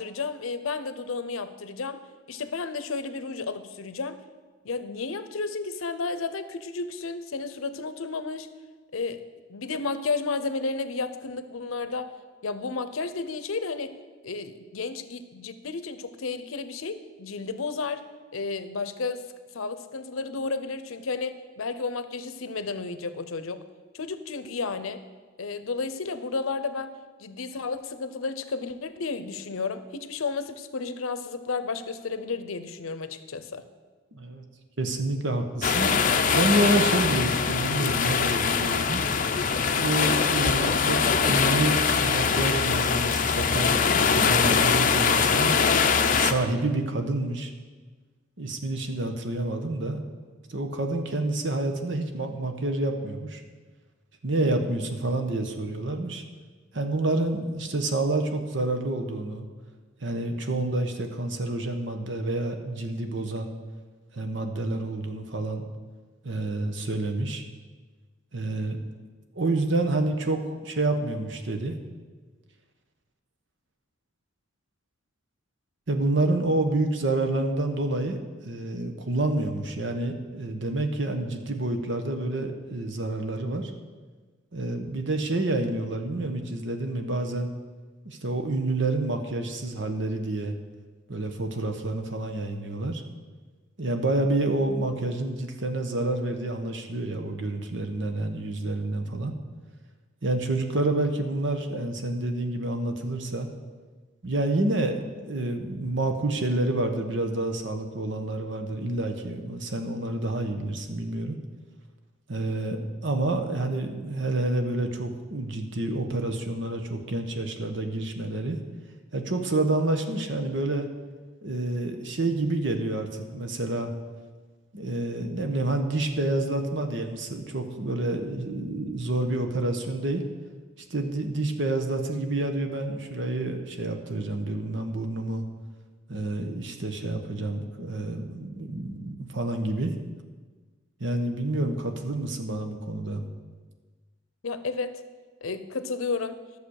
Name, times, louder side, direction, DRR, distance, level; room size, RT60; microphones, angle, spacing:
voice 1, 0.0-2.0 2.3-4.2 4.6-8.5 8.9-9.2 9.5-12.1 12.4-14.0 14.2-18.0 18.3-19.2 19.5-23.6 23.9-25.0 25.4-33.6 144.4-145.0 145.4-146.4, left 4 dB, 90° left, 12 dB, 0.7 m, -32 dB
voice 2, 34.1-34.4 34.8-35.9 36.3-39.1 39.8-45.6 46.1-47.5 48.4-50.0 50.5-53.4 54.2-56.2 56.7-59.5 60.0-63.5 64.1-65.7 66.2-67.4 68.3-68.8 69.3-71.8 75.9-78.2 78.4-83.7 84.5-87.5 88.0-90.6 91.1-93.0 93.8-99.3 100.2-103.5 104.2-111.4 112.3-118.6 119.1-120.9 121.4-123.9 124.7-130.2 130.9-135.4 136.1-139.9 141.0-143.2, right 2 dB, 60° right, 6 dB, 1.1 m, -28 dB
sound 1, 35.6-46.3, left 5 dB, 40° left, 0.6 m, -23 dB
11.5 x 6.9 x 6.5 m, 1.4 s
head